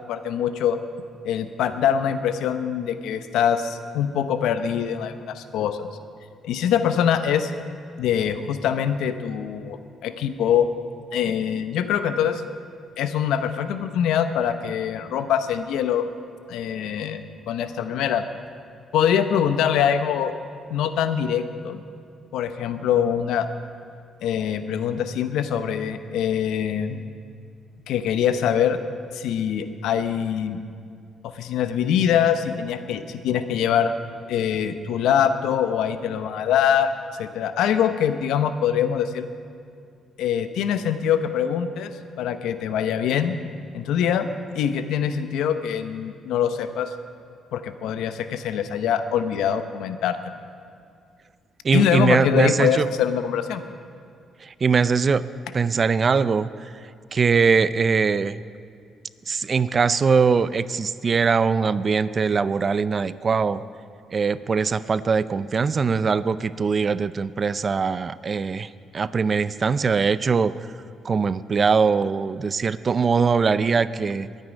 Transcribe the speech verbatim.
parte mucho el dar una impresión de que estás un poco perdido en algunas cosas. Y si esta persona es de justamente tu equipo, eh, yo creo que entonces es una perfecta oportunidad para que rompas el hielo eh, con esta primera. Podrías preguntarle algo no tan directo, por ejemplo, una eh, pregunta simple sobre eh, que quería saber si hay oficinas divididas, si, tenías que, si tienes que llevar eh, tu laptop o ahí te lo van a dar, etcétera. Algo que, digamos, podríamos decir, eh, tiene sentido que preguntes para que te vaya bien en tu día y que tiene sentido que no lo sepas porque podría ser que se les haya olvidado comentarte. Y, y, luego, y me, ha, me has hecho hacer una conversación. Y me has hecho pensar en algo que eh, en caso existiera un ambiente laboral inadecuado eh, por esa falta de confianza, no es algo que tú digas de tu empresa eh, a primera instancia. De hecho, como empleado, de cierto modo hablaría que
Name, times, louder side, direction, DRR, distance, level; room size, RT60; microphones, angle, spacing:
voice 1, 0.1-0.8 1.2-5.9 6.4-7.5 8.0-10.7 11.1-12.4 13.0-16.1 16.5-17.2 17.5-18.2 18.9-20.3 20.7-21.8 22.3-23.5 24.2-27.0 27.9-28.8 29.1-30.6 31.3-33.9 34.3-39.3 40.2-41.9 42.2-43.3 43.7-44.3 44.5-46.9 47.5-50.2 51.7-53.6, left 8 dB, 85° left, 10 dB, 0.8 m, -23 dB
voice 2, 51.6-52.9 54.4-55.2 55.5-56.5 57.1-58.4 59.3-63.6 64.1-70.5 71.0-74.3, right 5 dB, 40° right, 16 dB, 0.5 m, -21 dB
22.5 x 9.2 x 5.2 m, 2.3 s
cardioid pair, 90°, 0 cm